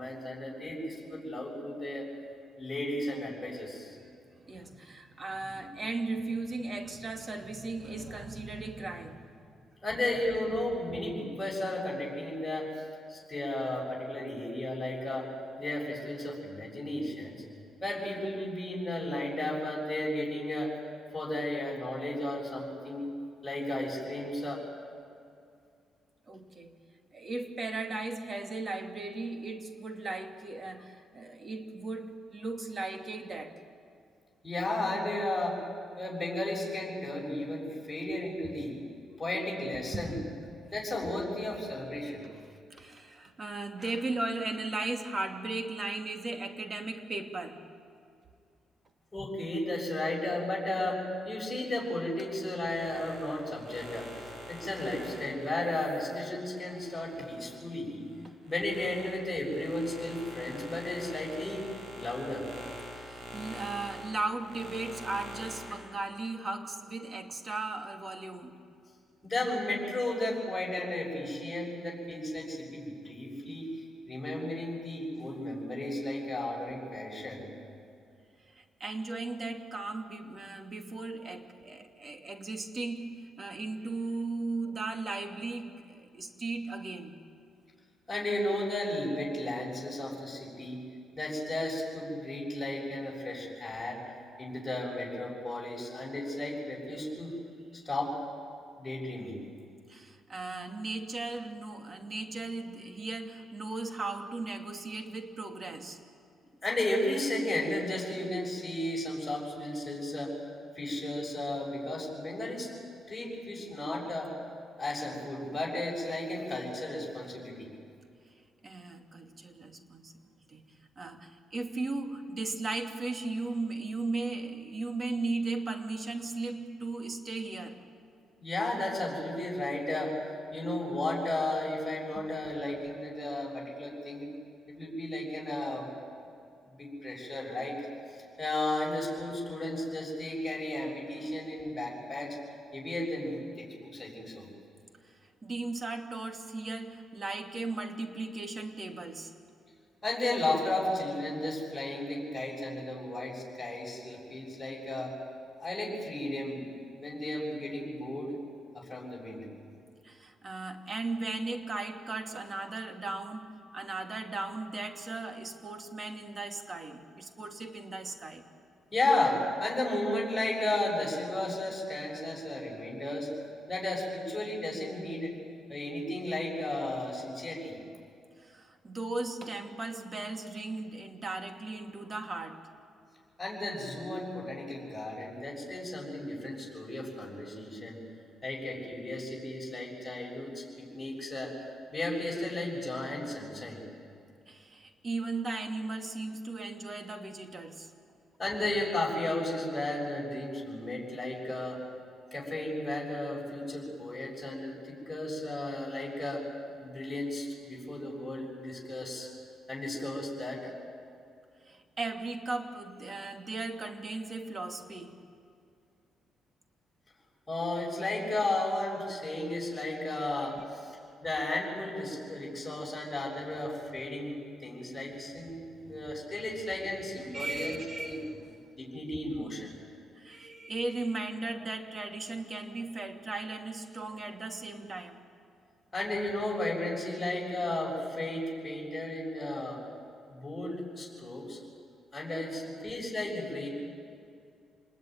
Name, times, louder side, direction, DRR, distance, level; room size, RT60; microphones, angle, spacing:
voice 1, 0.0-2.1 2.6-4.0 5.6-5.7 9.8-12.7 13.1-15.3 15.6-17.4 17.8-20.7 21.1-23.1 23.4-24.6 34.4-35.6 36.0-38.8 39.2-40.2 40.7-42.2 49.1-54.1 54.5-58.0 58.5-61.6 62.0-62.4 69.2-73.7 74.1-77.5 88.1-90.8 91.2-94.0 94.4-97.3 97.8-98.2 98.8-99.4 106.6-110.3 110.8-112.7 113.1-114.3 114.8-117.6 128.4-130.2 130.5-134.3 134.7-135.9 136.8-137.9 138.4-142.4 142.7-144.5 150.0-155.1 155.6-156.7 156.9-158.4 158.7-159.4 168.9-173.3 173.7-175.3 175.7-177.8 183.4-188.0 188.4-190.6 190.9-191.6 191.9-193.8 198.4-201.8 202.3-206.4 206.8-209.3 209.7-210.7 217.5-224.3 224.6-228.2 228.7-229.7 235.9-239.8 240.3-241.6 242.1-243.7, left 1 dB, 15° left, -3 dB, 7.0 m, -34 dB
voice 2, 4.4-9.4 26.3-26.8 27.1-33.6 39.9-40.3 42.7-47.6 58.2-58.3 62.9-68.6 76.4-76.5 78.5-87.2 99.9-106.0 118.6-120.2 120.5-120.7 121.0-127.8 132.2-132.3 141.2-141.3 145.0-149.3 160.0-168.5 178.4-182.6 194.5-197.9 211.6-215.2 227.2-228.7 230.1-235.2, right 3 dB, 35° right, 5 dB, 2.4 m, -37 dB
sound 1, 52.5-57.6 58.0-65.9, equal, 55° right, 7.7 m, -46 dB
27.5 x 20.0 x 9.3 m, 2.3 s
cardioid pair, 90°, 0 cm